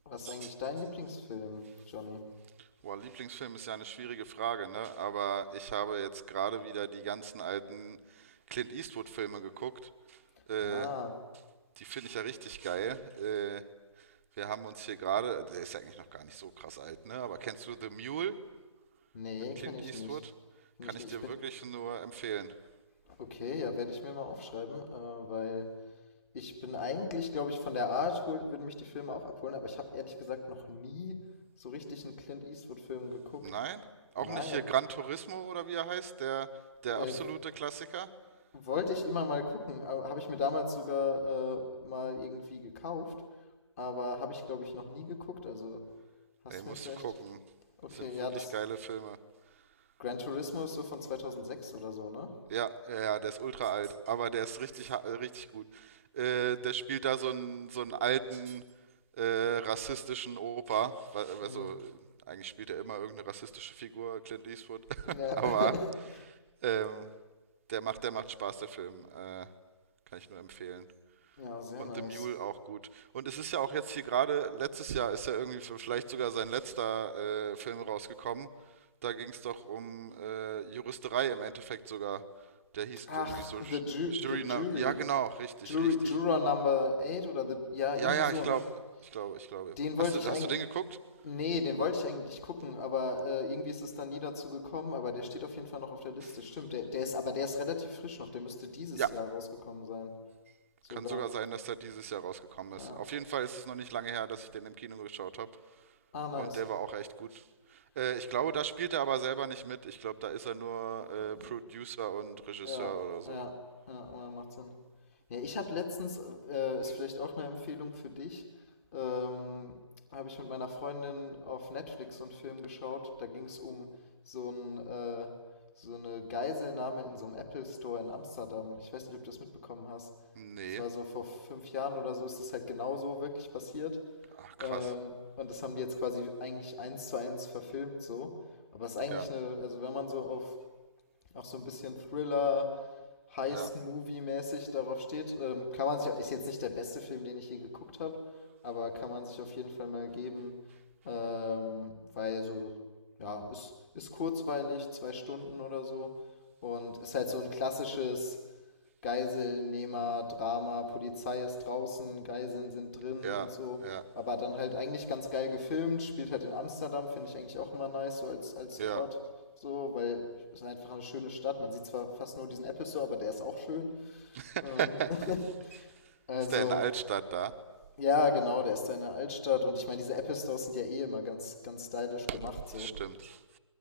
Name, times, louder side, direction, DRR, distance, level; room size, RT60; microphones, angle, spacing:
voice 1, 0.1-2.3 10.6-11.1 19.1-20.2 20.8-21.3 23.2-25.7 26.3-31.2 31.6-33.5 34.2-34.6 36.9-37.2 38.5-43.1 43.8-45.8 46.4-47.1 47.8-48.5 50.0-52.4 61.4-61.8 65.1-65.8 71.4-72.3 83.1-85.0 85.6-88.6 89.8-90.5 91.2-100.1 100.9-101.3 102.7-103.0 106.1-106.6 111.4-111.5 112.6-113.0 113.3-113.6 113.9-114.7 115.3-118.4 118.9-119.8 120.1-123.9 124.3-125.3 125.8-130.1 130.8-134.0 134.6-138.3 138.7-140.5 141.3-142.8 143.3-148.2 148.6-150.6 151.0-152.8 153.2-156.1 156.6-158.4 159.0-163.8 164.1-169.1 169.6-175.9 176.3-176.8 178.0-182.9, left 4 dB, 25° left, 5 dB, 2.7 m, -36 dB
voice 2, 2.8-9.7 10.1-10.2 10.5-10.9 11.8-13.6 14.4-18.3 19.6-20.3 20.8-22.5 33.4-33.8 34.1-36.5 36.8-38.1 46.5-47.4 47.9-48.1 48.3-49.2 52.5-58.6 59.2-61.9 62.3-65.7 66.6-67.1 67.7-69.5 70.1-70.8 71.8-78.5 79.0-82.2 82.7-83.8 84.1-85.9 88.0-88.6 89.1-89.8 90.2-90.8 99.0-99.1 100.9-105.5 106.4-107.4 108.0-113.4 130.3-130.8 134.4-134.8 139.1-139.3 143.5-143.7 163.2-163.5 163.8-164.0 168.8-169.0 174.3-175.3 176.5-177.5 182.3-182.4 182.7-183.4, right 9 dB, 25° right, 8 dB, 1.1 m, -35 dB
26.0 x 22.0 x 9.6 m, 1.2 s
hypercardioid pair, 165°, 16 cm